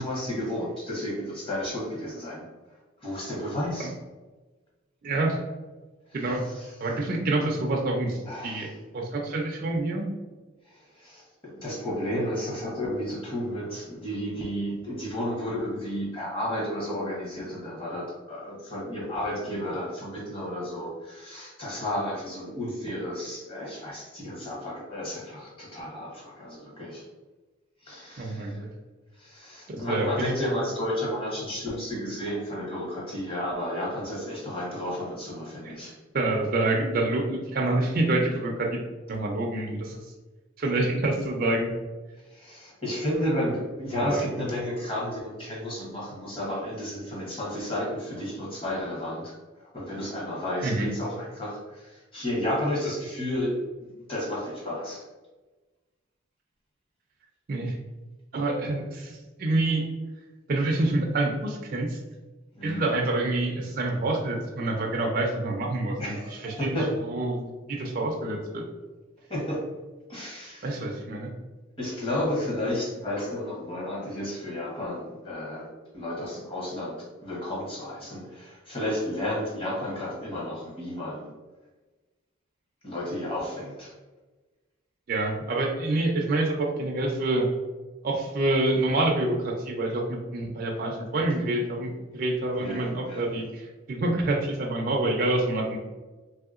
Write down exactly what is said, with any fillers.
Du hast sie gewohnt, deswegen wird es deine Schuld gewesen sein. Wo ist der Beweis? Ja, genau. Aber gibt es genau für sowas noch die Hausratsversicherung hier? Das Problem ist, das hat irgendwie zu tun mit, die, die, die Wohnung wurde irgendwie per Arbeit oder so organisiert und dann war das von ihrem Arbeitgeber dann Vermittler oder so. Das war einfach so ein unfaires, ich weiß nicht, die ganze Abfuck, das ist einfach totaler Abfuck, also wirklich. Okay. Man, man denkt ja immer als Deutscher, man hat schon das Schlimmste gesehen von der Bürokratie her, aber Japan setzt echt noch einen drauf an das Zimmer, finde ich. Da, da, da kann man nicht die deutsche Bürokratie nochmal loben, das ist schon echt krass zu sagen. Ich finde, wenn, ja, es gibt eine Menge Kram, den man kennen muss und machen muss, aber am Ende sind von den zwanzig Seiten für dich nur zwei relevant. Und wenn du es einmal weißt, geht es auch einfach. Hier in Japan habe ich das Gefühl, das macht nicht Spaß. Nee, aber äh, irgendwie, wenn du dich nicht mit allem auskennst, ist es da einfach irgendwie, ist es einfach vorausgesetzt und einfach genau weißt, was man machen muss. Und ich verstehe nicht, wo, wie das vorausgesetzt wird. Weißt du, was ich meine? Ich glaube vielleicht, weil es immer noch neuartig ist für Japan, äh, Leute aus dem Ausland willkommen zu heißen. Vielleicht lernt Japan gerade immer noch, wie man Leute hier auffängt. Ja, aber nee, ich meine jetzt überhaupt generell für, auch für normale Bürokratie, weil ich auch mit ein paar japanischen Freunden geredet habe, geredet habe und jemand auch da die Bürokratie ist einfach ein Horror, egal was wir machen.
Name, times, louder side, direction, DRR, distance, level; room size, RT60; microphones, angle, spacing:
voice 1, 0.0-2.4 3.0-3.9 6.5-6.7 8.3-8.7 11.0-11.2 11.6-27.0 27.8-28.6 29.2-35.9 42.3-49.3 49.7-53.5 54.1-55.0 62.5-62.9 66.0-66.9 69.3-69.6 70.1-70.7 71.8-75.7 75.9-81.3 82.8-83.9 92.6-93.4, left 1 dB, 25° left, -4 dB, 1.0 m, -32 dB
voice 2, 5.0-5.4 6.1-6.4 6.8-10.0 28.2-28.7 29.7-30.5 35.6-35.7 36.1-38.8 39.1-40.0 40.6-41.7 43.9-44.5 50.6-50.9 57.5-57.7 58.3-59.9 60.5-62.0 62.6-68.6 70.6-71.3 85.1-87.5 88.0-95.8, right 2 dB, 45° right, -1 dB, 0.4 m, -27 dB
3.1 x 2.7 x 2.4 m, 1.2 s
head